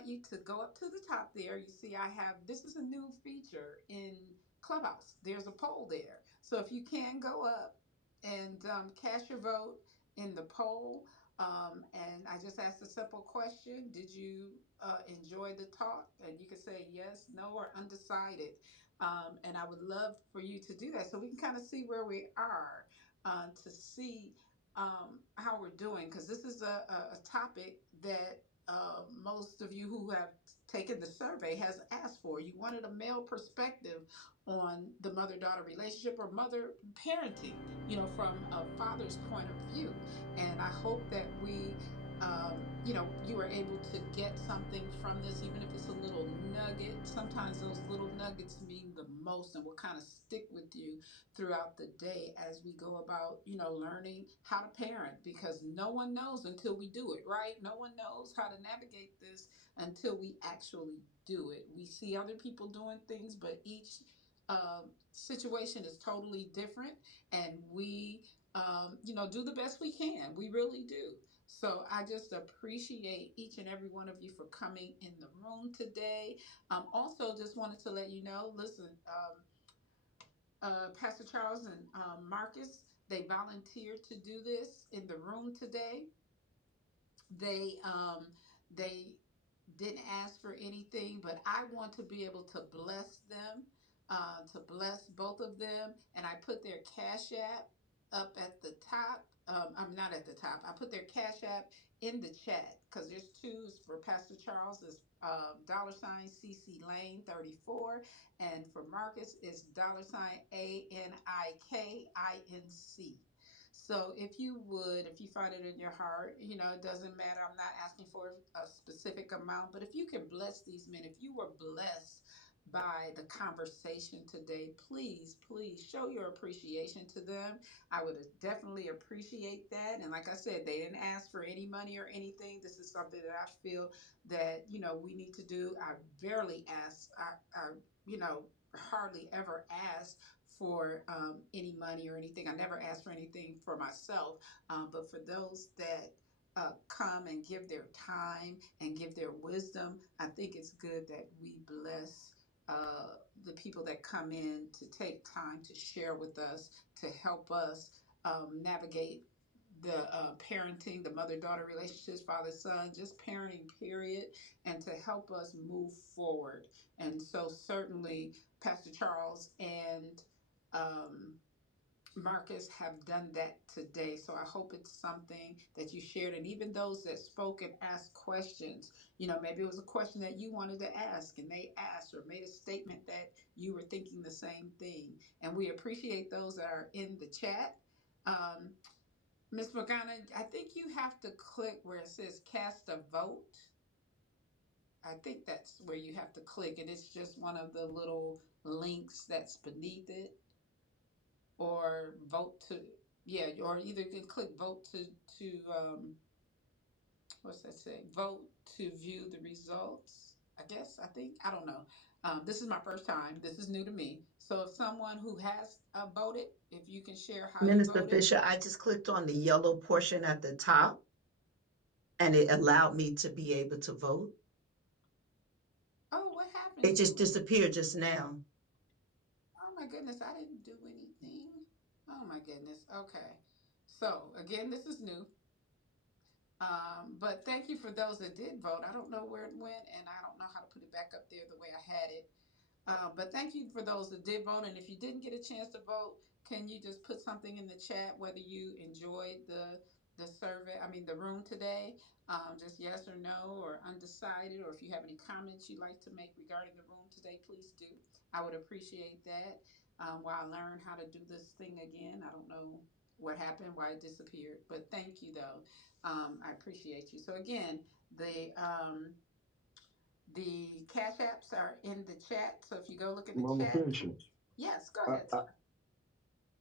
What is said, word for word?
You to go up to the top there, you see I have, this is a new feature in Clubhouse. There's a poll there. So if you can go up and um, cast your vote in the poll, um, and I just asked a simple question, did you uh, enjoy the talk? And you can say yes, no, or undecided. Um, and I would love for you to do that so we can kind of see where we are, uh, to see um, how we're doing, because this is a, a, a topic that Uh, most of you who have taken the survey has asked for. You wanted a male perspective on the mother-daughter relationship or mother parenting, you know, from a father's point of view. And I hope that we, um, you know, you are able to get something from this, even if it's a little nugget. Sometimes those little nuggets mean the most and will kind of stick with you throughout the day as we go about, you know, learning how to parent, because no one knows until we do it, right? No one knows how to navigate this until we actually do it. We see other people doing things, but each um, situation is totally different, and we, um, you know, do the best we can. We really do. So I just appreciate each and every one of you for coming in the room today. Um, also, just wanted to let you know, listen, um, uh, Pastor Charles and um, Marcus, they volunteered to do this in the room today. They, um, they didn't ask for anything, but I want to be able to bless them, uh, to bless both of them. And I put their Cash App up at the top. Um, I'm not at the top. I put their Cash App in the chat, because there's two for Pastor Charles is um, dollar sign C C Lane thirty-four, and for Marcus is dollar sign A N I K I N C. So if you would, if you find it in your heart, you know, it doesn't matter. I'm not asking for a specific amount, but if you can bless these men, if you were blessed by the conversation today, please, please show your appreciation to them. I would definitely appreciate that. And like I said, they didn't ask for any money or anything. This is something that I feel that, you know, we need to do. I barely ask, I, I you know, hardly ever ask for um, any money or anything. I never ask for anything for myself, um, but for those that uh, come and give their time and give their wisdom, I think it's good that we bless uh, the people that come in to take time to share with us, to help us um, navigate the uh, parenting, the mother-daughter relationships, father-son, just parenting, period, and to help us move forward. And so certainly Pastor Charles and um, Marcus have done that today. So I hope it's something that you shared. And even those that spoke and asked questions, you know, maybe it was a question that you wanted to ask and they asked or made a statement that you were thinking the same thing. And we appreciate those that are in the chat. Um, Miz Morgana, I think you have to click where it says cast a vote. I think that's where you have to click, and it's just one of the little links that's beneath it. Or vote to, yeah, or either you can click vote to, to um, what's that say? Vote to view the results, I guess, I think, I don't know. Um, this is my first time. This is new to me. So if someone who has uh, voted, if you can share how Minister you voted. Fisher, I just clicked on the yellow portion at the top, and it allowed me to be able to vote. Oh, what happened? It just disappeared just now. Oh my goodness, I didn't do anything. Oh my goodness. Okay. So again, this is new. Um, but thank you for those that did vote. I don't know where it went, and I don't know how to put it back up there the way I had it. Uh, but thank you for those that did vote. And if you didn't get a chance to vote, can you just put something in the chat, whether you enjoyed the the survey, I mean the room today, um, just yes or no or undecided, or if you have any comments you'd like to make regarding the room today, please do. I would appreciate that um, while I learn how to do this thing again. I don't know what happened, why it disappeared, but thank you though. Um, I appreciate you. So again, the um, the Cash Apps are in the chat. So if you go look in the Mama chat. Fisher. Yes, go ahead. I, I,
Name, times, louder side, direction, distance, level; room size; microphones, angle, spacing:
voice 1, 0.0-4.3 4.6-7.7 8.2-9.8 10.2-24.3 24.7-28.4 28.7-30.3 30.7-41.9 42.2-64.0 64.5-71.2 71.5-79.4 80.6-82.8 83.1-86.1 87.3-89.1 89.7-93.6 94.1-97.6 98.1-138.5 138.7-140.3 140.6-146.1 146.6-152.3 152.7-159.2 159.7-170.1 170.7-171.3 172.1-183.3 183.6-187.7 188.2-188.9 189.5-193.7 195.0-198.4 198.6-200.3 201.6-203.0 203.3-206.1 207.4-218.2 226.1-227.3 229.5-231.6 232.1-233.4 233.9-235.3 236.6-242.2 242.9-246.1 246.4-249.8 250.2-258.0 258.3-262.8 263.2-267.8 268.1-269.1 270.3-273.8 274.6-275.2, left 2 dB, 90° left, 1.0 m, -42 dB
Organ, 37.3-49.1, left 1 dB, 50° left, 0.6 m, -45 dB
voice 2, 217.6-220.9 222.2-224.3 226.8-228.4, right 3 dB, 75° right, 0.9 m, -29 dB
voice 3, 273.3-274.1 275.1-275.6, right 2 dB, ahead, 0.6 m, -35 dB
3.2 x 2.1 x 3.8 m
head